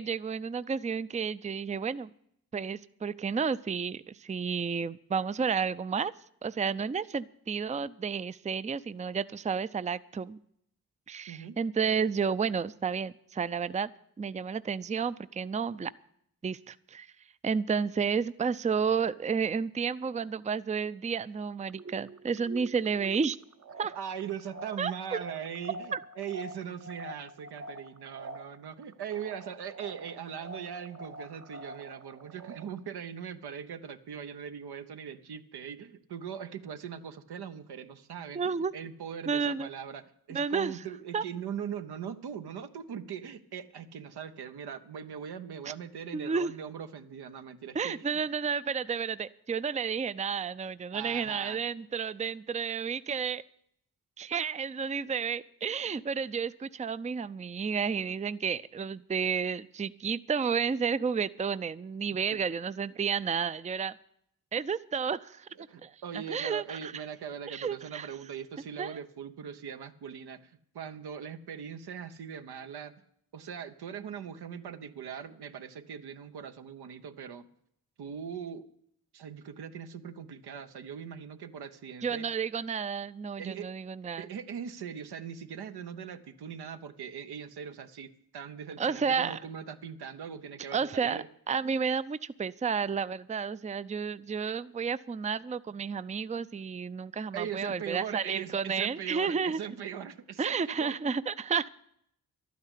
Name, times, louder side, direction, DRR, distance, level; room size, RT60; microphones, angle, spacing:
voice 1, 0.0-2.1 2.5-6.1 6.4-10.4 11.1-13.9 14.2-15.9 16.4-17.1 17.4-23.4 23.8-23.9 24.8-25.2 25.9-26.0 38.3-38.7 39.3-39.7 40.3-40.7 41.1-41.2 46.1-46.5 47.7-53.4 54.2-63.9 64.5-65.5 65.8-66.9 67.5-68.1 68.8-69.0 82.0-84.3 88.8-89.4 90.7-99.6 100.4-101.7, right 6 dB, 20° right, 16 dB, 0.5 m, -31 dB
voice 2, 11.3-11.6 23.9-38.4 38.7-48.1 50.9-51.6 62.3-62.4 65.6-72.9 73.3-77.5 78.0-78.7 79.1-82.3 83.4-83.7 84.2-91.3 97.3-101.0, right 8 dB, 80° right, 8 dB, 1.0 m, -40 dB
sound 1, 21.5-32.8, right 1 dB, 45° right, 0.9 m, -46 dB
11.5 x 9.5 x 8.3 m, 0.71 s
supercardioid pair, 45°, 38 cm